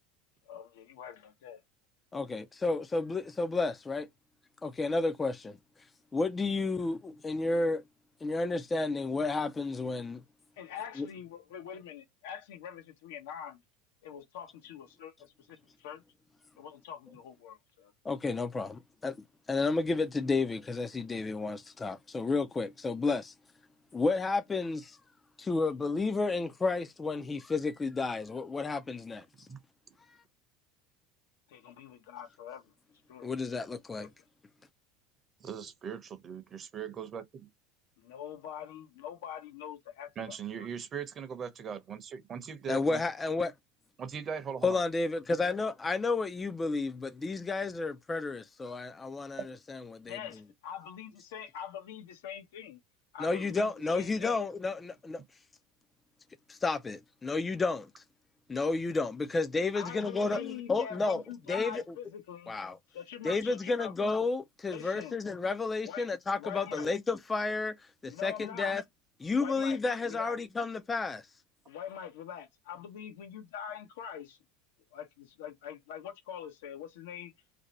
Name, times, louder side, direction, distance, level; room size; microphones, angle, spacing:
voice 1, 0.5-1.6 10.6-13.6 14.0-16.0 16.6-17.9 31.5-32.7 33.1-33.3 34.0-34.1 38.0-40.7 50.0-52.8 53.1-54.4 59.7-62.5 62.9-63.9 64.7-65.2 65.8-66.1 66.3-66.9 68.1-68.8 69.4-69.8 70.1-70.4 71.7-74.4 74.9-77.3, left 8 dB, 85° left, 0.9 m, -44 dB
voice 2, 2.1-4.1 4.6-5.6 6.1-7.8 8.2-10.2 11.0-11.1 18.0-19.2 19.5-23.3 23.9-25.0 25.4-29.5 33.2-34.1 42.7-43.5 44.6-50.2 53.2-55.2 56.5-57.9 58.5-61.2 61.5-61.9 62.5-62.8 63.2-67.8 68.0-68.8 69.2-71.2, left 3 dB, 15° left, 0.3 m, -31 dB
voice 3, 35.4-37.5 40.2-43.0 44.0-44.8, right 7 dB, 30° right, 0.7 m, -39 dB
2.6 x 2.1 x 3.9 m
supercardioid pair, 135°, 0 cm